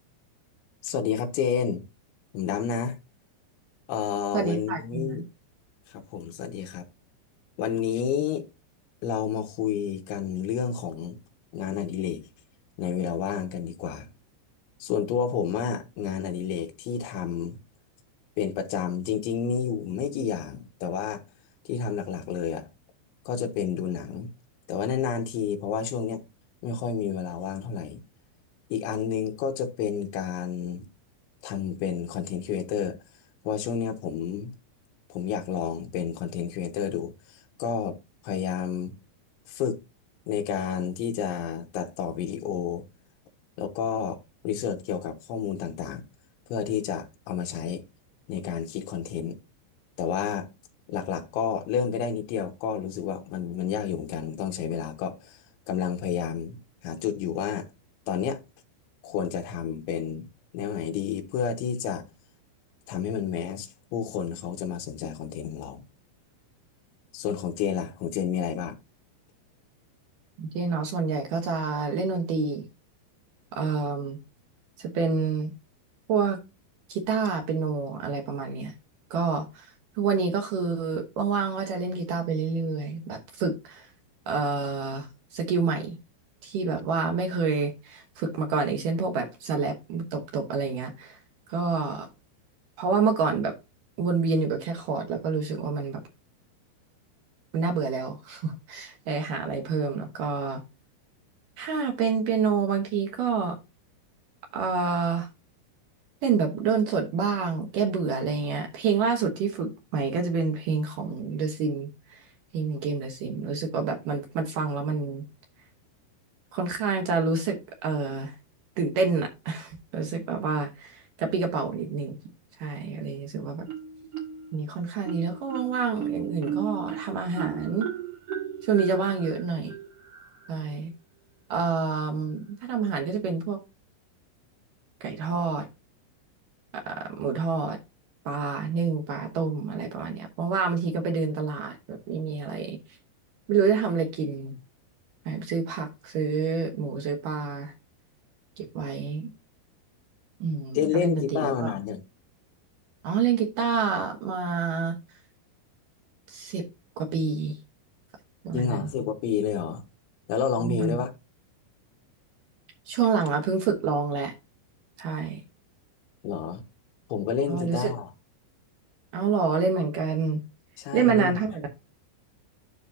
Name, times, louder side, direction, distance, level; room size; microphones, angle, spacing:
voice 1, 0.8-1.9 2.3-3.0 3.9-5.3 5.9-6.8 7.6-8.4 9.0-11.2 11.5-12.3 12.8-14.1 14.8-17.6 18.4-21.2 21.7-22.7 23.3-24.3 24.7-26.2 26.6-28.0 28.7-30.9 31.4-33.0 33.4-34.5 35.1-37.1 37.6-38.0 38.2-39.0 39.5-39.8 40.3-42.8 43.6-44.2 44.4-46.0 46.5-47.8 48.3-49.4 50.0-50.5 50.9-55.4 55.7-57.7 58.1-58.4 59.0-60.3 60.5-62.0 62.9-65.8 67.1-68.8 150.7-152.0 158.5-159.8 160.3-161.1 166.2-166.6 167.1-168.1 170.8-171.4, left 7 dB, 80° left, 3.3 m, -30 dB
voice 2, 4.3-5.2 70.4-72.7 73.5-74.2 74.8-75.5 76.1-76.4 76.9-78.7 79.1-83.9 84.3-86.0 86.4-91.2 91.5-92.1 92.8-93.5 94.0-96.0 97.5-100.6 101.6-103.6 104.5-105.3 106.2-112.3 112.5-115.2 116.5-118.3 118.8-122.2 122.6-123.7 124.5-127.9 128.6-129.7 130.5-130.9 131.5-133.6 135.0-135.7 136.9-137.8 138.3-142.8 143.5-144.6 145.3-147.7 148.6-149.3 150.4-151.7 153.0-155.0 156.3-156.6 157.0-157.6 158.4-158.9 160.6-161.0 162.9-164.3 165.0-165.4 167.5-167.9 169.1-170.4 170.9-171.7, right 5 dB, 75° right, 1.9 m, -28 dB
Marimba xylophone, 123.7-124.6 125.0-130.6, right 9 dB, 45° right, 2.0 m, -35 dB
12.0 x 4.5 x 2.7 m
omnidirectional pair, 5.5 m